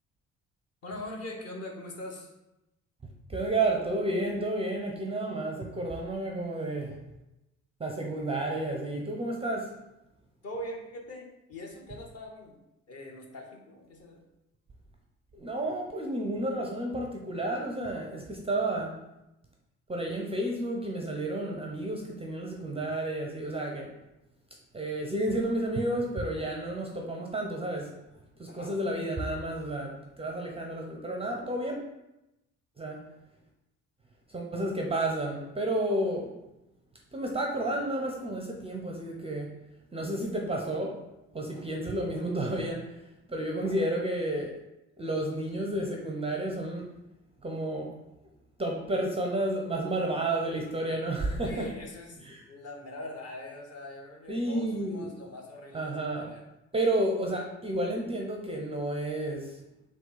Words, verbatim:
Hola Jorge, ¿qué onda? ¿Cómo estás? ¿Qué onda, Edgar? ¿Todo bien? ¿Todo bien? Aquí nada más acordándome como de la secundaria y así. ¿Tú cómo estás? Todo bien, fíjate. ¿Y eso qué andas tan eh, nostálgico? ¿Qué será? No, pues ninguna razón en particular. O sea, es que estaba por ahí en Facebook y me salieron amigos que tenían la secundaria y así. O sea, que eh, siguen siendo mis amigos, pero ya no nos topamos tanto, ¿sabes? Pues cosas de Ajá. la vida nada más. O sea, te vas alejando. las- Pero nada, todo bien. O sea, son cosas que pasan. Pero, pues me estaba acordando nada más como de ese tiempo, así de que no sé si te pasó o si piensas lo mismo todavía, pero yo considero que los niños de secundaria son como top personas más malvadas de la historia, ¿no? Sí, eso es la mera verdad, eh, O sea, yo creo que todos fuimos Sí. lo más horrible en Ajá. secundaria. Pero, o sea, igual entiendo que no es.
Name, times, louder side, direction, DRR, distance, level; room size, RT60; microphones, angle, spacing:
voice 1, 0.8-2.3 10.4-12.6 12.9-14.2 28.5-28.8 43.6-43.8 51.4-56.4, left 1 dB, 40° left, 0 dB, 0.9 m, -42 dB
voice 2, 3.3-7.0 7.8-9.7 15.3-19.0 19.9-23.9 24.7-27.9 28.4-31.8 32.8-33.0 34.3-36.3 37.1-39.6 39.9-41.0 41.3-43.0 43.3-44.5 45.0-46.9 47.4-47.9 48.6-51.7 52.2-52.4 54.3-55.1 55.7-56.3 56.7-59.6, right 1 dB, 15° right, 0 dB, 0.5 m, -31 dB
3.7 x 2.3 x 3.9 m, 0.92 s
figure-of-eight pair, 45°, 40 cm